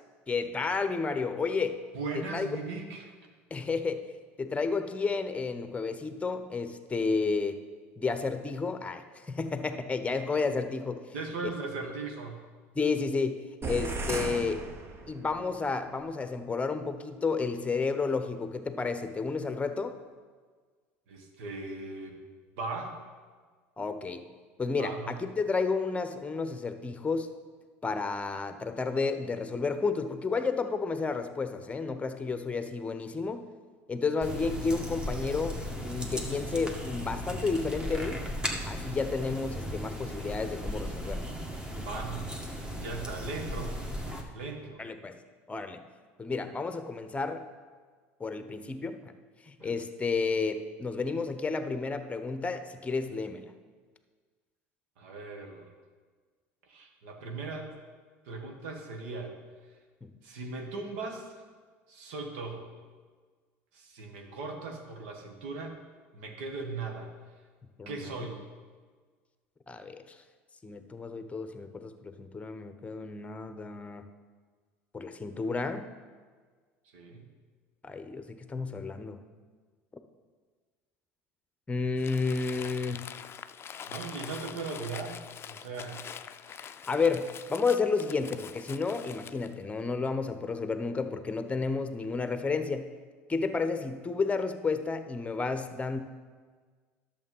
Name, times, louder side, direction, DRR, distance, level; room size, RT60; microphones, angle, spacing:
voice 1, 0.3-1.8 2.1-2.5 3.5-4.0 4.4-7.6 8.0-11.0 12.8-13.4 13.7-14.6 15.1-19.9 23.8-24.2 24.6-27.3 27.8-33.5 33.9-38.2 38.6-41.3 44.8-45.2 45.5-45.8 46.2-47.4 48.2-49.1 49.5-53.5 67.8-68.1 69.7-70.0 70.6-74.0 74.9-75.9 77.8-79.2 81.7-83.0 86.6-92.9 93.3-96.0, left 4 dB, 20° left, 9 dB, 0.9 m, -31 dB
voice 2, 1.9-3.1 11.1-12.4 21.1-22.2 22.6-22.9 24.8-25.2 41.8-42.3 42.8-43.7 44.3-44.8 49.6-49.7 55.0-55.7 56.7-57.7 58.2-59.4 60.2-61.4 61.9-62.7 63.7-65.8 66.1-67.1 67.8-68.4 76.9-77.3 83.9-85.2 85.5-86.6, right 3 dB, 70° right, 3 dB, 1.7 m, -38 dB
sound 1, 13.6-15.5, right 3 dB, 35° right, 1.1 m, -35 dB
sound 2, 34.2-44.2, equal, 15° right, 1.7 m, -36 dB
Crumpling crinkling, 82.0-89.6, left 8 dB, 35° left, 0.5 m, -44 dB
11.0 x 7.1 x 5.5 m, 1.5 s
hypercardioid pair, 75°, 7 cm